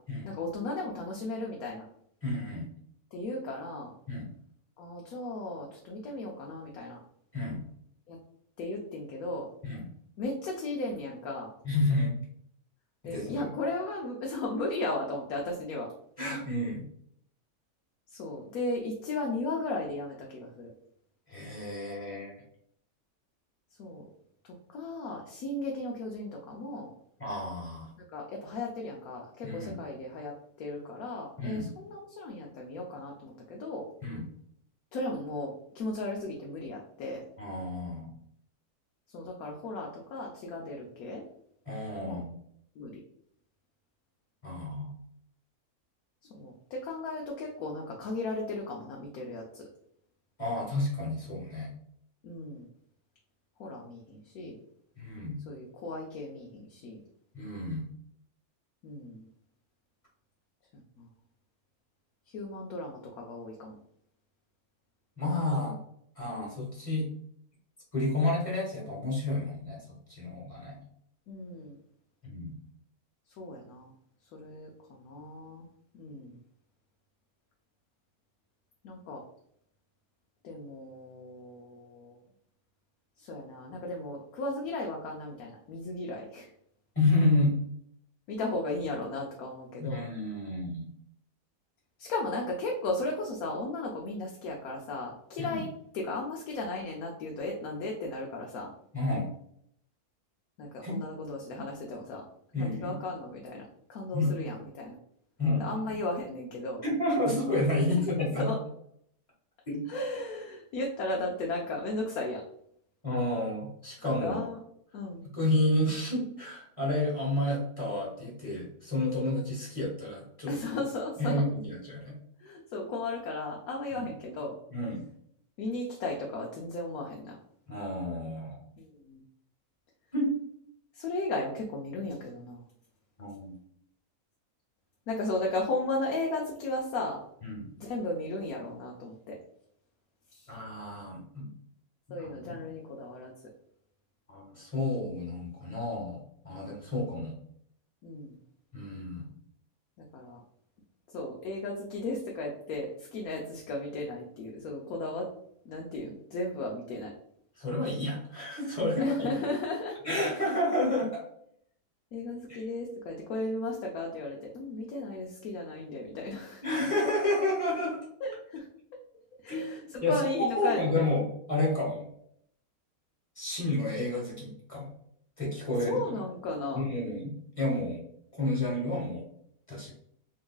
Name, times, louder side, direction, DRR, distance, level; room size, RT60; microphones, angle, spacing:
voice 1, 0.2-1.9 3.1-3.9 4.8-7.0 8.1-8.2 8.6-9.5 10.2-11.5 13.0-15.9 18.1-20.7 23.8-24.0 24.4-26.9 28.1-30.3 30.6-33.8 34.9-37.2 39.1-41.2 42.0-42.2 42.8-43.0 46.3-49.6 52.2-52.7 53.6-54.6 55.5-57.0 58.8-59.3 61.0-61.1 62.3-63.7 71.3-71.8 73.4-73.9 74.3-75.7 75.9-76.4 78.8-79.2 80.4-82.2 83.2-86.5 88.3-90.0 92.0-95.7 95.9-98.7 100.6-102.2 102.6-105.0 105.6-106.8 108.0-108.1 108.4-108.6 109.9-112.4 114.2-114.6 114.9-115.3 120.5-121.4 122.4-124.6 125.6-127.4 128.8-129.2 130.9-132.7 135.1-137.2 137.8-139.3 140.3-140.5 142.1-143.3 148.0-148.4 150.1-150.4 151.1-155.3 155.6-157.1 159.0-160.3 162.1-166.6 168.2-168.7 169.4-171.1 175.9-176.9, left 2 dB, 80° left, -1 dB, 1.1 m, -35 dB
voice 2, 2.2-2.7 4.1-4.3 7.3-7.6 9.6-9.9 11.6-12.2 13.0-13.5 16.2-16.8 21.3-22.3 27.2-27.9 29.4-29.8 31.4-31.7 34.0-34.2 37.4-38.1 41.7-42.3 44.4-44.9 50.4-51.7 55.0-55.4 57.3-57.9 65.2-65.8 66.2-67.1 67.9-69.8 70.1-70.8 72.2-72.5 86.9-87.6 89.8-90.9 95.4-95.6 98.9-99.3 100.8-101.0 102.5-103.0 104.1-104.3 105.4-105.7 106.8-108.5 109.7-109.8 113.0-114.4 115.2-120.6 121.2-122.2 123.9-124.1 124.7-125.0 127.7-128.6 130.1-130.3 133.2-133.5 137.4-137.7 140.5-141.5 142.1-142.5 144.3-147.4 148.7-149.3 157.6-159.4 160.0-161.3 162.5-162.6 166.6-168.0 169.5-170.2 170.5-172.1 173.4-174.9 175.4-176.0 176.7-178.0 178.3-179.3 179.7-179.9, left 2 dB, 25° left, -4 dB, 1.0 m, -30 dB
3.9 x 2.8 x 2.3 m, 0.69 s
omnidirectional pair, 1.6 m